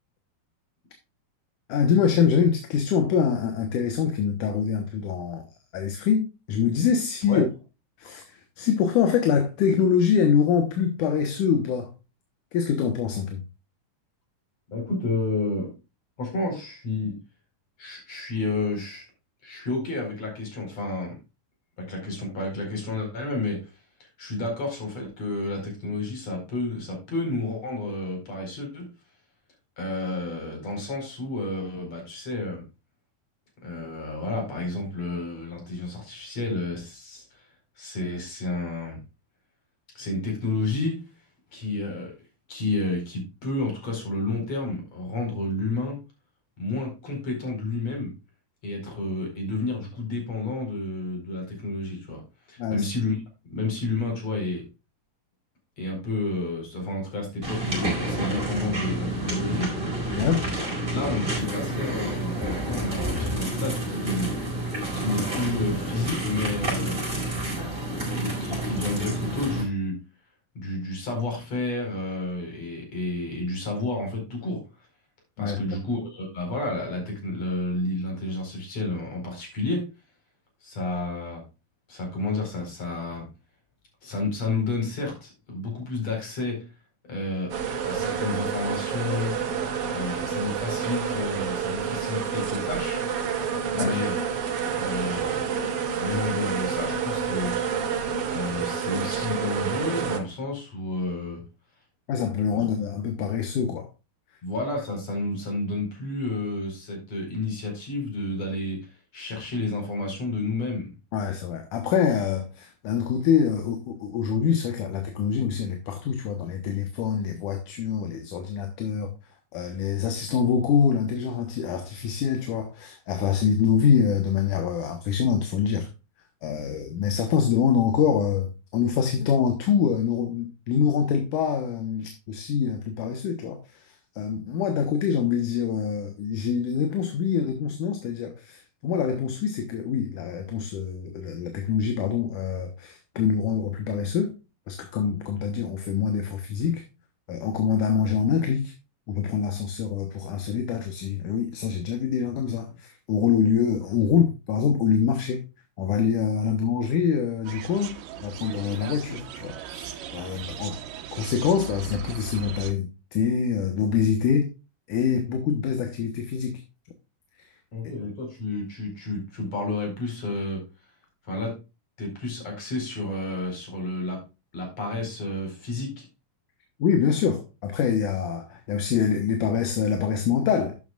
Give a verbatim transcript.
Ah, dis-moi, Hachem, j'avais une petite question un peu in- intéressante qui me taraudait un peu dans, à l'esprit. Je me disais si, Ouais. si pour toi, en fait, la technologie, elle nous rend plus paresseux ou pas. Qu'est-ce que tu en penses un peu? Bah écoute, euh, franchement, je suis, je je suis, euh, je je suis OK avec la question. Enfin, avec la question, pas avec la question elle-même, mais je suis d'accord sur le fait que la technologie, ça peut, ça peut nous rendre euh, paresseux, euh, dans le sens où, euh, bah, tu sais, euh, euh, voilà, par exemple, euh, l'intelligence artificielle, euh, c'est, c'est un, c'est une technologie qui, euh, qui, euh, qui peut, en tout cas sur le long terme, rendre l'humain moins compétent de lui-même et être euh, et devenir du coup dépendant de, de la technologie, tu vois. Ah, Même si c'est- l'humain, même si l'humain, tu vois, est, est un peu, euh, enfin en tout cas à cette époque, il était assez dépendant de la technologie. ouais. Là, on est sur l'aspect encore une fois encore un peu plus confortable, qui est, qui n'est plus euh, physique, mais euh, qui, qui viendrait plutôt du, du, du savoir-faire euh, et, et, et du savoir en fait tout court. Parce Ouais, que du coup, euh, bah voilà, la, la techn- le- l'intelligence artificielle en en particulier, ça, ça, comment dire, ça, ça, ça, nous ça nous donne certes beaucoup plus d'accès euh, à certaines informations, euh, ça nous facilite, euh, ça nous facilite quelques tâches, mais euh, à un moment donné de ça, je pense que euh, c'est aussi dangereux dans le sens où, euh, ouais, ça peut nous rendre où, un peu paresseux, quoi. voilà, ça, ça nous, ça nous donne plus euh, cette initiative de, d'aller chercher les informations de nous-mêmes. Ouais, c'est vrai. Après, euh, d'un autre côté, euh, au- au- aujourd'hui, c'est vrai que la, la technologie aussi, elle est partout, tu vois, dans les téléphones, les voitures, les ordinateurs, euh, les assistants vocaux, l'intelligence arti- artificielle, tu vois. Elle facilite nos vies, euh, de manière, euh, impressionnante, faut le dire. Euh, mais certains se demandent encore, euh, en nous facilitant tout, euh, nous- ne nous rend-elle pas, euh, aussi, euh, plus paresseux, tu vois? Euh, moi, d'un côté, j'ai envie de dire, euh, j'ai une réponse oui et une réponse non. C'est-à-dire, pour moi, la réponse oui, c'est que oui, la réponse, euh, la, la technologie, pardon, euh, peut nous rendre plus paresseux. Parce que, comme, comme tu as dit, on fait moins d'efforts physiques. Euh, on commande à manger en un clic. On peut prendre l'ascenseur, euh, pour un seul étage aussi. Et oui, ça, j'ai déjà vu des gens comme ça. On roule au lieu, on roule, par exemple, au lieu de marcher. On va aller, euh, à la boulangerie, euh, du coin, on va prendre, euh, la voiture, tu vois. Euh, en conséquence, bah, ça plus de sédentarité, euh, d'obésité et beaucoup de baisse d'activité physique. Ok, Et- donc toi, tu, tu, tu, tu parlerais plus, euh, enfin là, tu es plus axé sur, euh, sur le, la, la paresse euh, physique. oui, bien sûr. Après, il y a, il y a aussi les, les paresses, la paresse mentale.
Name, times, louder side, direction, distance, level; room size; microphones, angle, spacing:
voice 1, 1.7-5.5 5.7-7.5 8.0-11.9 12.5-13.4 52.6-52.9 60.1-60.4 75.4-75.8 93.7-94.0 102.1-103.9 111.1-119.1 119.5-125.9 126.4-144.4 144.7-146.8 147.3-148.7 149.1-155.4 155.8-160.8 161.1-164.5 164.9-166.6 167.4-167.5 176.8-180.8, left 7 dB, 70° left, 2.6 m, -25 dB
voice 2, 14.7-15.7 16.2-17.2 17.8-19.0 19.4-21.2 21.8-23.7 24.2-28.9 29.8-32.7 33.6-37.2 37.8-39.0 40.0-41.0 41.5-42.2 42.5-46.0 46.6-48.1 48.6-52.2 52.5-53.2 53.4-54.6 55.8-59.7 60.9-64.3 65.0-67.0 68.1-70.0 70.6-74.6 75.4-79.9 80.6-81.4 81.9-83.3 84.0-86.6 87.0-87.5 87.8-89.4 89.9-93.0 93.7-94.2 94.7-95.6 95.9-97.6 98.3-101.4 102.5-102.6 104.4-108.8 109.1-110.9 167.7-170.6 171.3-171.6 172.0-174.2 174.5-176.1, left 2 dB, 50° left, 5.9 m, -30 dB
sound 1, 57.4-69.6, right 1 dB, 15° right, 4.7 m, -29 dB
sound 2, 87.5-100.2, right 7 dB, 55° right, 1.9 m, -29 dB
sound 3, 157.4-162.7, right 9 dB, 75° right, 2.5 m, -38 dB
11.5 x 9.4 x 2.4 m
omnidirectional pair, 4.0 m